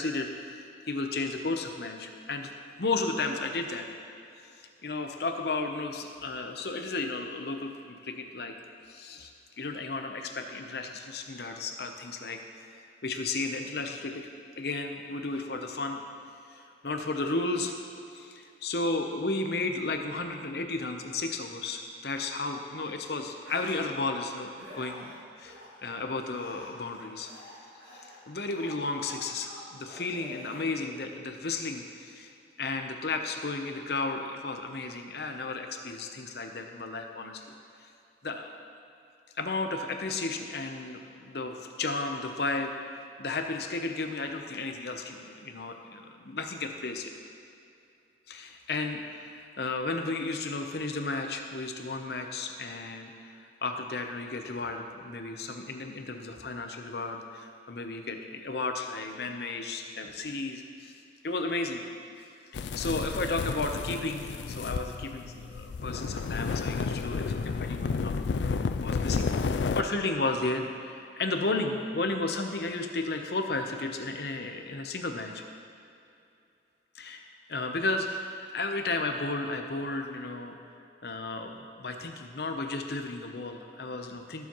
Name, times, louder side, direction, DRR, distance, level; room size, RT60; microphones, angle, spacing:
voice 1, 0.0-2.5 2.8-3.9 4.8-8.5 8.9-9.3 9.6-12.4 12.7-14.3 14.6-16.0 16.5-17.8 18.1-25.1 25.4-27.3 27.9-32.3 32.6-37.4 37.8-37.9 38.2-38.5 39.4-42.7 43.2-47.1 48.3-60.9 61.2-61.8 62.5-68.2 68.7-75.4 76.9-80.6 81.0-84.5, left 3 dB, 60° left, 5 dB, 0.8 m, -33 dB
sound 1, 22.9-23.0 23.2-24.2 24.6-30.8, left 1 dB, 55° right, 2.0 m, -48 dB
sound 2, 62.5-69.8, left 4 dB, 75° left, 0.4 m, -31 dB
18.0 x 7.2 x 3.1 m, 2.6 s
head